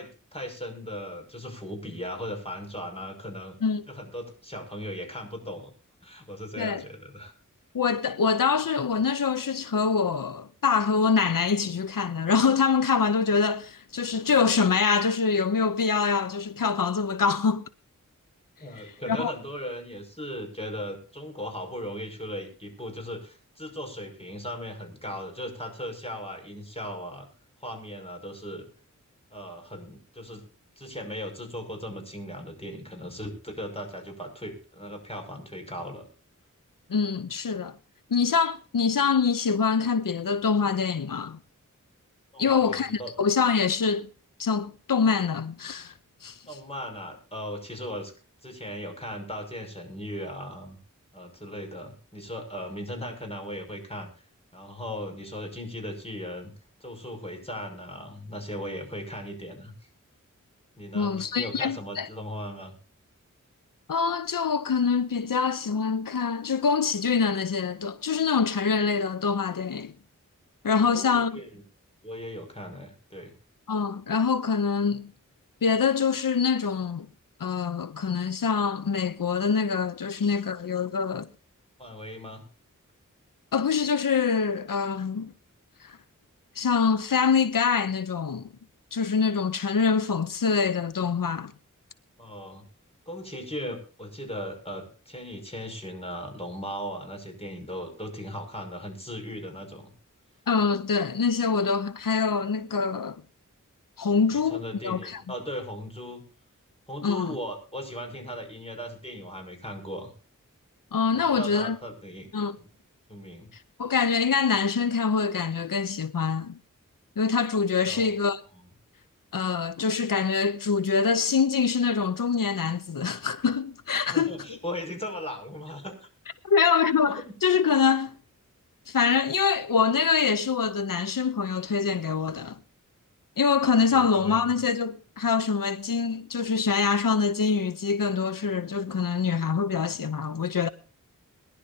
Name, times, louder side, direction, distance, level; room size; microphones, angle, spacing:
voice 1, 0.0-3.6 3.9-5.7 6.0-7.3 18.6-27.3 27.6-28.7 29.3-30.4 30.8-36.1 42.3-43.1 46.5-48.1 48.4-50.8 51.1-54.1 54.5-56.5 56.8-59.7 60.8-62.7 70.7-71.6 72.0-73.3 81.8-82.4 92.2-92.6 93.1-99.9 104.1-106.2 106.9-110.1 111.1-112.3 112.6-112.7 113.1-113.5 117.7-118.2 124.1-126.1 127.3-127.4 133.9-134.4, equal, 20° left, 5.9 m, -37 dB
voice 2, 7.7-17.7 19.1-19.3 36.9-37.8 38.1-41.4 42.4-44.1 44.4-45.9 46.2-46.4 60.9-62.1 63.9-69.9 70.6-71.4 73.7-75.1 75.6-77.1 77.4-81.3 83.5-85.3 85.8-86.0 86.6-88.5 88.9-91.5 100.5-103.2 104.0-105.2 107.0-107.3 110.9-111.8 112.3-112.6 113.8-116.6 117.2-118.4 119.3-124.6 126.4-128.1 128.9-132.6 133.4-140.7, left 5 dB, 90° left, 0.6 m, -25 dB
22.5 x 11.5 x 2.7 m
wide cardioid pair, 40°, 32 cm